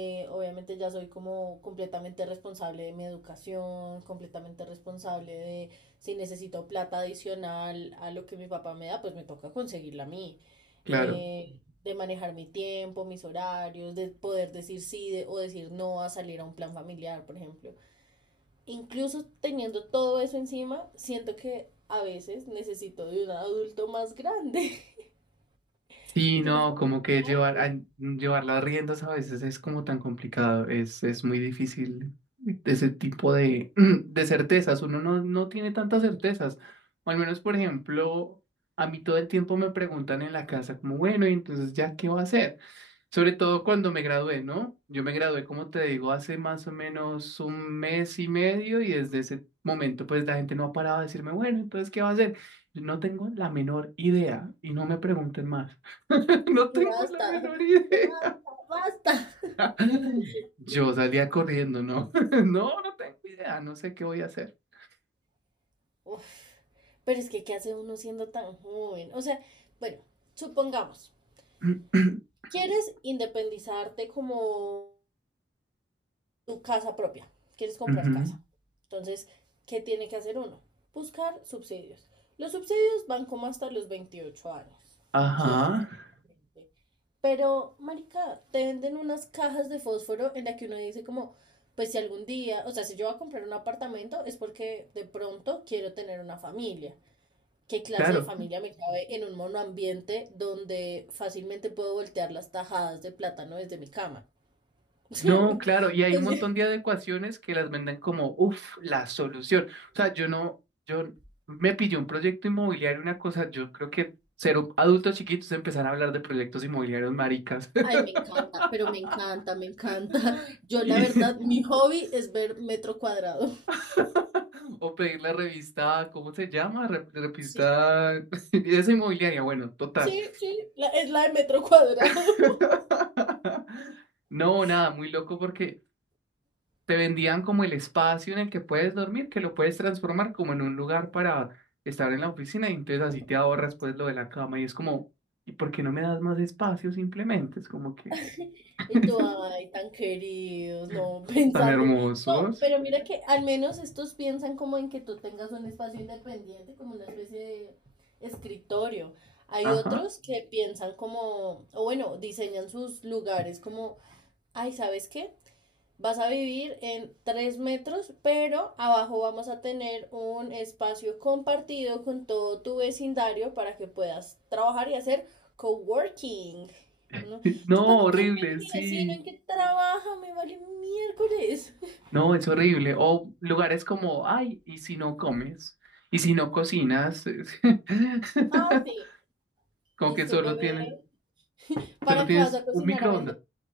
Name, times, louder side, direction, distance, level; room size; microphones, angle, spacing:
voice 1, 0.0-5.8 6.0-10.4 10.9-11.5 11.8-17.7 18.7-21.6 21.9-24.9 25.9-26.2 26.4-26.6 27.2-27.7 56.7-57.5 57.9-59.6 60.2-60.4 60.7-60.8 66.1-66.5 67.1-70.0 70.4-71.1 72.5-74.9 76.5-77.2 77.6-78.2 78.9-79.2 79.7-80.6 81.0-82.0 82.4-84.7 85.4-85.6 86.6-86.7 87.2-91.3 91.8-96.9 97.7-104.2 105.1-105.6 106.1-106.4 117.8-118.5 118.7-123.6 127.4-127.6 130.0-132.8 134.6-134.8 148.1-148.6 148.9-151.9 152.3-157.7 158.2-159.2 159.5-164.2 164.5-165.3 166.0-175.3 175.6-176.8 177.2-177.5 177.9-182.1 188.5-189.0 190.0-191.0 191.6-193.3, right 1 dB, 25° right, 0.6 m, -31 dB
voice 2, 10.9-11.2 26.2-32.1 32.4-36.7 37.1-38.3 38.8-42.9 43.1-49.4 49.6-58.3 59.6-60.3 60.7-64.5 71.6-72.2 77.9-78.3 85.1-86.0 98.0-98.2 105.2-110.5 110.9-111.1 111.5-114.1 114.4-118.0 118.6-119.2 119.9-120.0 120.2-120.5 120.9-121.2 123.7-124.2 124.5-130.1 132.4-133.9 134.3-135.7 136.9-141.5 141.9-145.0 145.6-148.1 150.9-151.1 151.5-152.5 159.6-160.0 177.1-179.1 182.1-185.7 186.1-188.8 190.0-190.8 192.1-192.5 192.7-193.3, right 3 dB, 70° right, 0.8 m, -26 dB
6.2 x 2.5 x 2.9 m
head